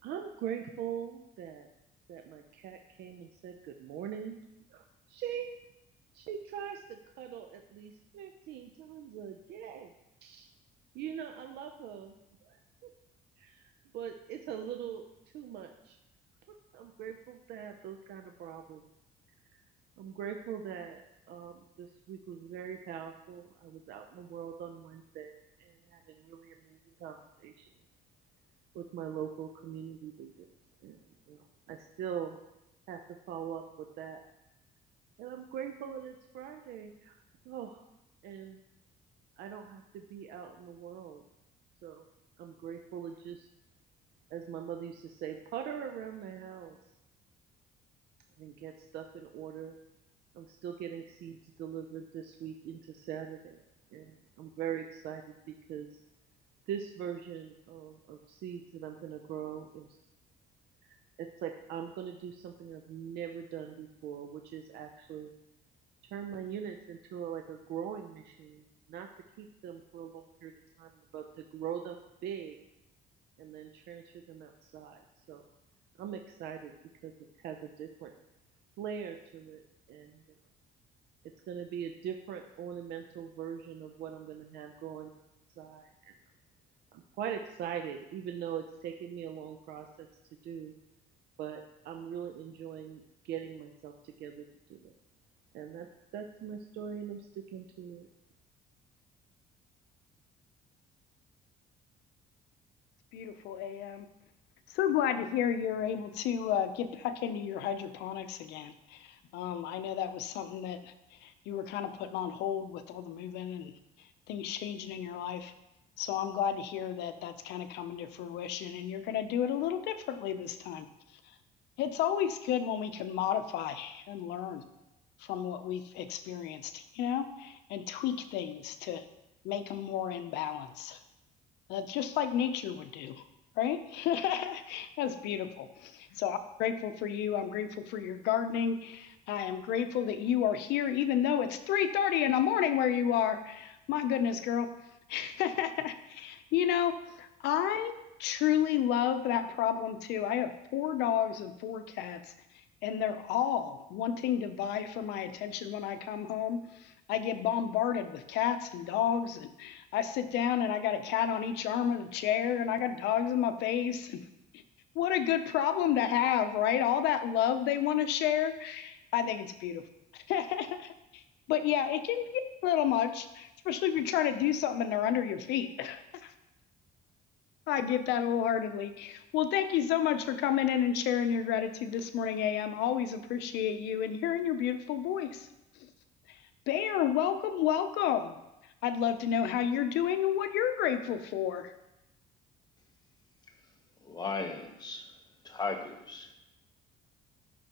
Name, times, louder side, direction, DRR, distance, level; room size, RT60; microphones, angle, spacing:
voice 1, 0.0-1.7 2.1-4.4 4.7-5.5 6.1-9.9 10.2-10.5 10.9-12.6 13.4-15.0 15.3-16.0 16.7-18.8 19.5-19.6 20.0-25.3 25.6-27.7 28.7-30.5 30.8-31.0 31.3-32.4 32.9-33.0 33.3-34.2 35.2-37.2 37.4-37.8 38.2-38.6 39.4-41.2 41.8-42.1 42.4-43.5 44.3-46.8 48.4-49.7 50.3-53.6 53.9-56.0 56.7-60.0 61.2-65.3 66.1-69.1 69.4-70.5 70.8-72.6 73.4-75.0 75.3-75.4 76.0-76.7 77.0-77.1 77.4-78.1 78.8-79.6 79.9-80.2 81.5-85.2 85.6-86.1 86.9-90.1 90.4-90.7 91.4-94.9 95.5-95.9 96.1-98.1, right 8 dB, 75° right, 4 dB, 0.7 m, -42 dB
voice 2, 103.1-104.1 104.7-110.9 111.2-113.7 114.3-115.5 116.0-120.9 121.8-124.6 125.2-129.0 129.4-131.0 131.7-133.2 133.6-144.7 145.1-152.3 152.8-164.2 164.5-164.6 164.9-169.8 170.1-171.2 171.5-176.3 177.7-185.5 186.3-186.4 186.7-188.4 188.8-191.7, left 9 dB, 85° left, 10 dB, 0.7 m, -31 dB
voice 3, 194.0-195.1 195.4-196.4, left 4 dB, 25° left, 4 dB, 1.1 m, -36 dB
12.0 x 6.1 x 3.0 m, 0.92 s
cardioid pair, 110°, 17 cm